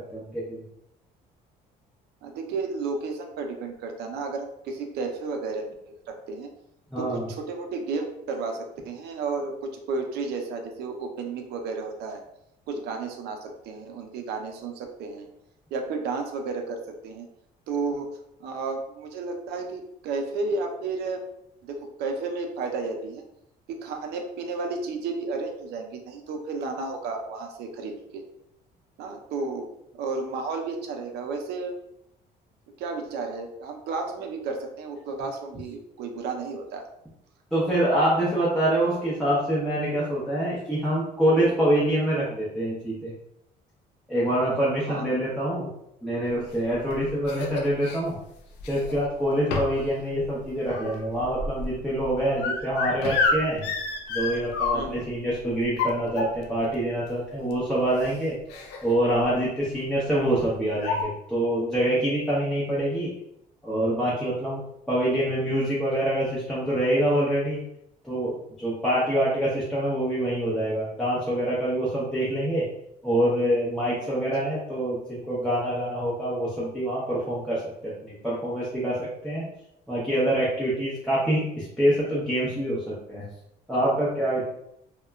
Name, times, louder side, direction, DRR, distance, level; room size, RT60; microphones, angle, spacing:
voice 1, 0.1-0.6 6.9-7.3 37.5-43.1 44.1-45.7 46.0-48.1 48.7-53.6 54.1-58.4 58.8-63.1 63.6-64.6 64.9-67.6 68.0-68.3 68.6-72.7 73.0-79.5 79.9-83.2 83.7-84.5, right 1 dB, 5° left, -9 dB, 0.7 m, -25 dB
voice 2, 2.2-6.5 7.0-12.2 12.7-15.3 15.7-17.3 17.7-18.1 18.4-21.2 21.6-23.2 23.7-28.2 29.0-29.7 29.9-31.8 32.8-36.8 44.9-45.0 54.7-55.1 74.3-74.5, right 4 dB, 75° right, 4 dB, 0.5 m, -32 dB
sound 1, 46.5-48.0 48.6-49.1 49.5-49.9 50.2-55.1 55.6-56.6 57.5-57.6 57.9-58.1 58.5-58.9 59.2-59.4 60.3-60.4 60.8-61.0, left 4 dB, 90° left, 0.5 m, -29 dB
2.8 x 2.2 x 2.3 m, 0.79 s
cardioid pair, 110°, 17 cm